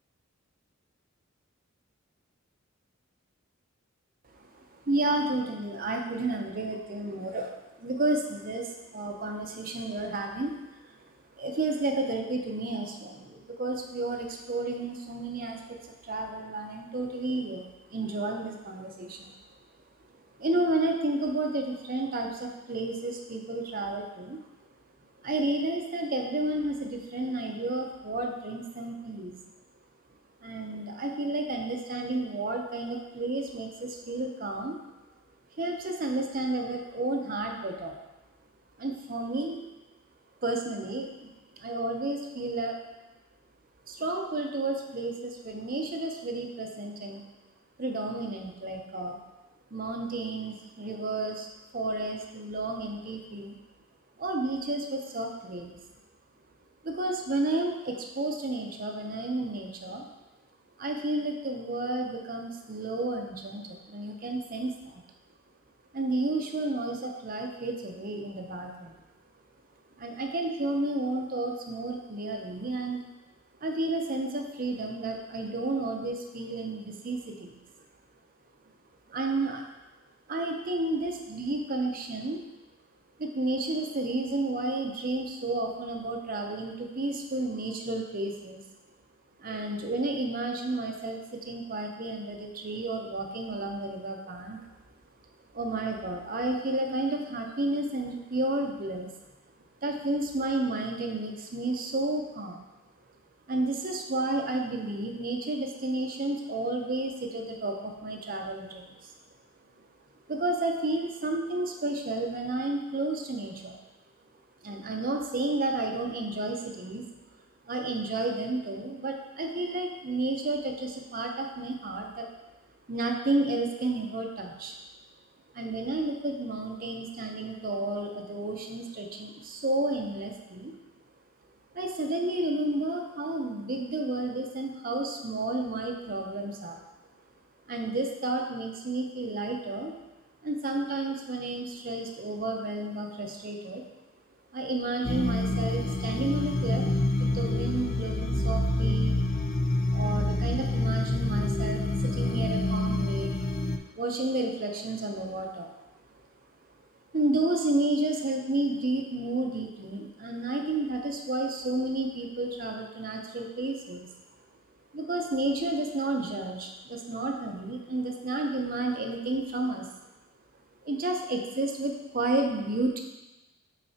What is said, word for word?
Yeah, totally. I couldn't agree with you more because this uh, conversation we are having, it feels like a therapy to me as well because we are exploring so many aspects of travel and I'm totally uh, enjoying this conversation. You know, when I think about the different types of places people travel to, I realize that everyone has a different idea of what brings them peace. And I feel like understanding what kind of place makes us feel calm helps us understand our own heart better. And for me, personally, I always feel a strong pull towards places where nature is very present and predominant, like uh, mountains, rivers, forests, long empty fields, or beaches with soft waves. Because when I am exposed to nature, when I am in nature, I feel like the world becomes slow and gentle, and you can sense that. And the usual noise of life fades away in the background. And I can hear my own thoughts more clearly, and I feel a sense of freedom that I don't always feel in busy cities. And I think this deep connection with nature is the reason why I dream so often about traveling to peaceful natural places. And when I imagine myself sitting quietly under a tree or walking along the river bank, oh my god, I feel a kind of happiness and pure bliss that fills my mind and makes me so calm. And this is why I believe nature destinations always sit at the top of my travel dreams. Because I feel something special when I am close to nature. And I'm not saying that I don't enjoy cities, I enjoy them too, but I feel like nature touches a part of my heart that nothing else can ever touch. And when I look at mountains standing tall or the ocean stretching so endlessly, I suddenly remember how big the world is and how small my problems are. And this thought makes me feel lighter. And sometimes when I am stressed, overwhelmed, or frustrated, I imagine myself standing on a cliff with the wind blowing softly, or I kind of imagine myself sitting near a calm lake, watching the reflections on the water. And those images help me breathe more deeply, and I think that is why so many people travel to natural places. Because nature does not judge, does not hurry, and does not demand anything from us. It just exists with quiet beauty.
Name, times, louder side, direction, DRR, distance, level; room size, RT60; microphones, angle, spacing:
voice 1, 4.2-19.3 20.1-24.4 25.2-29.4 30.4-34.8 35.6-37.9 38.8-39.7 40.4-42.8 43.9-47.2 47.8-49.2 49.7-53.6 54.2-55.8 56.8-60.1 60.8-65.0 65.9-69.0 70.0-73.1 73.6-77.6 79.1-79.7 80.3-82.4 83.2-88.6 89.4-94.7 95.5-99.1 99.8-102.6 103.5-109.1 110.3-113.8 114.6-117.1 117.6-122.3 122.9-124.8 125.5-130.7 131.7-136.8 137.7-139.9 140.4-143.8 144.5-146.8 147.2-149.2 149.9-153.5 153.9-155.7 157.1-164.2 164.9-169.9 170.8-173.0, right 2 dB, 40° right, 2 dB, 0.7 m, -31 dB
sound 1, 145.0-153.8, left 1 dB, 45° left, 0.5 m, -27 dB
8.7 x 4.1 x 2.8 m, 1.0 s
head